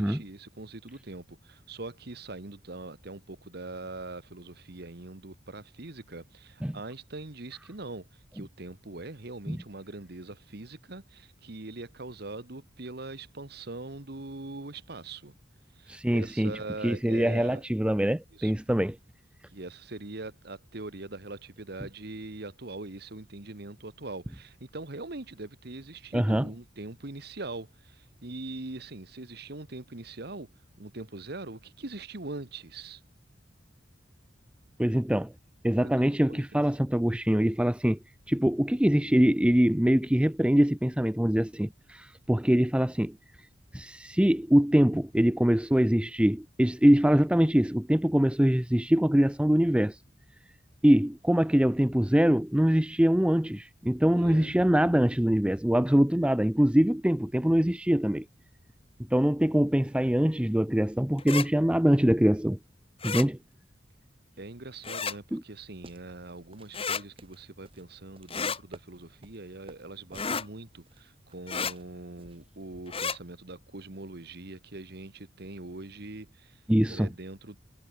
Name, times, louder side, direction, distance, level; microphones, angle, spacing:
voice 1, 0.0-15.3 15.7-17.6 18.3-18.6 19.5-30.5 30.8-33.0 35.8-36.6 54.1-54.6 64.4-76.6 76.9-77.6, right 2 dB, 60° right, 1.6 m, -42 dB
voice 2, 15.9-16.5 16.8-19.0 26.1-26.5 34.8-35.3 35.6-38.0 38.3-43.2 43.7-50.0 50.8-58.2 59.1-62.6 63.0-63.4 65.3-65.4 76.7-77.1, equal, 5° right, 0.6 m, -23 dB
sound 1, 61.2-61.5 63.0-63.3 64.8-65.2 66.7-67.0 68.3-68.6 70.1-70.5 71.5-71.7 72.9-73.2, left 5 dB, 30° left, 1.7 m, -31 dB
sound 2, 65.7-73.1, right 1 dB, 30° right, 5.9 m, -54 dB
head